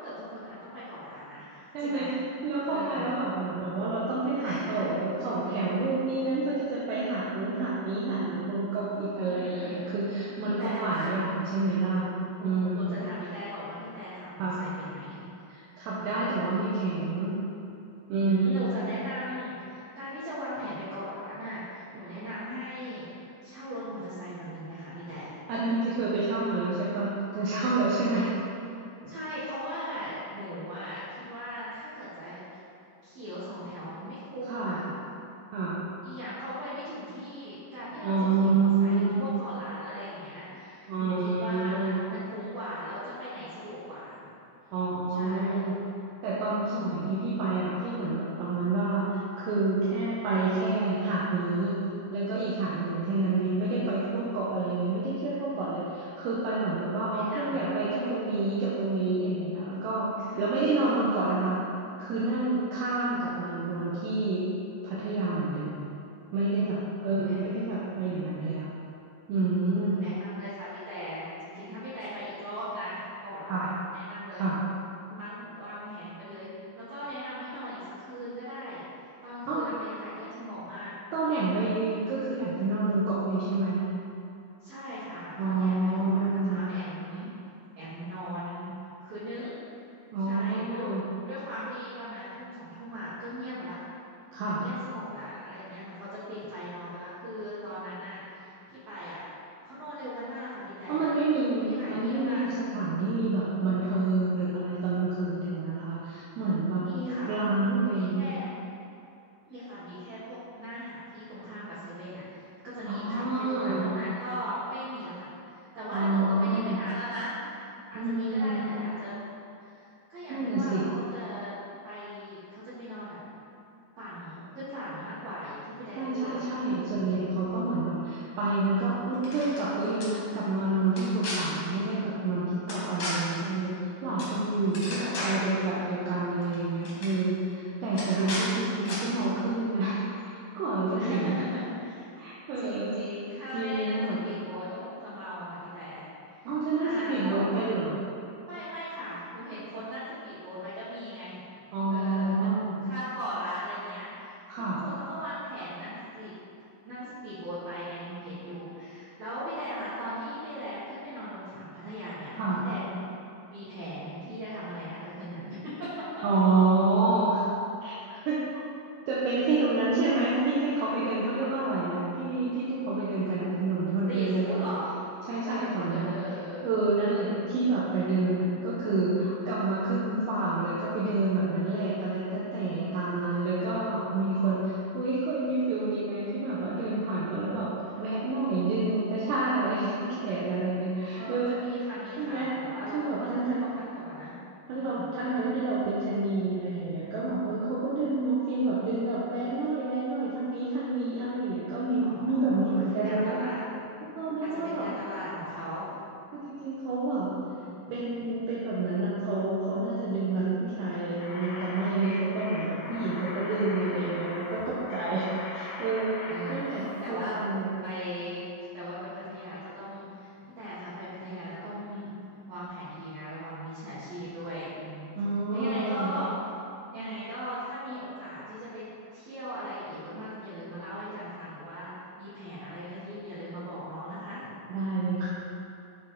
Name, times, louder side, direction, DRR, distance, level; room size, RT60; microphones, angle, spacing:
voice 1, 0.0-2.2 2.7-3.1 4.4-4.9 9.2-9.8 10.4-11.2 12.4-15.3 18.1-23.2 23.4-25.3 29.0-32.4 33.0-34.9 36.0-44.3 45.1-45.7 46.6-46.9 57.1-57.7 60.2-60.4 66.5-66.8 67.1-67.4 69.9-74.4 75.1-78.8 79.2-80.9 84.6-87.4 87.8-88.7 89.0-89.5 90.3-90.9 91.2-93.8 94.4-98.5 98.9-99.3 99.6-101.1 101.6-102.5 106.8-107.4 107.9-108.5 109.5-119.2 119.6-121.5 121.8-123.2 124.0-126.8 127.4-127.6 134.8-135.2 138.1-138.3 141.0-142.1 142.6-146.5 146.8-147.4 148.5-151.4 151.9-152.5 152.8-156.3 156.8-162.9 163.5-166.1 174.1-174.9 175.4-176.7 191.1-194.4 194.7-195.1 202.0-203.8 204.4-206.0 207.4-207.9 212.7-213.1 216.3-217.4 217.8-218.4 218.7-222.2 222.5-225.1 225.5-226.3 226.9-228.8 229.1-234.5, equal, 60° right, -12 dB, 2.5 m, -39 dB
voice 2, 1.7-2.1 2.4-13.0 14.4-14.6 15.5-17.4 18.1-18.5 18.8-18.9 25.5-28.3 34.5-34.8 35.5-35.8 38.0-39.3 40.9-41.9 44.7-45.8 46.2-51.8 52.1-61.6 62.0-64.4 64.8-65.9 66.3-66.8 67.0-68.7 69.3-70.0 73.5-73.7 74.3-74.6 79.5-79.6 81.1-83.8 85.4-86.6 90.1-91.0 94.3-94.7 100.9-108.3 112.9-114.0 115.9-116.8 117.9-118.7 120.3-120.8 126.0-140.1 140.6-141.3 142.2-142.9 143.5-144.3 146.5-148.1 151.7-152.8 154.5-154.8 162.4-162.6 166.2-167.4 167.8-168.4 169.1-174.6 175.3-176.1 176.6-187.7 188.0-191.6 192.2-192.5 192.9-193.7 194.7-203.4 204.2-204.9 206.3-207.3 207.9-215.3 215.5-216.2 216.5-217.7 225.2-226.1 234.7-235.3, right 3 dB, 85° right, -8 dB, 3.6 m, -28 dB
sound 1, 129.1-129.6 130.0-130.1 130.9-131.4 132.7-133.1 134.2-134.4 134.6-135.5 136.4-136.6 136.8-137.1 137.9-138.4 138.8-139.0, left 2 dB, 60° left, 1.9 m, -34 dB
sound 2, 211.2-217.1, left 2 dB, 80° left, 3.2 m, -40 dB
9.9 x 4.2 x 3.8 m, 2.6 s
omnidirectional pair, 5.9 m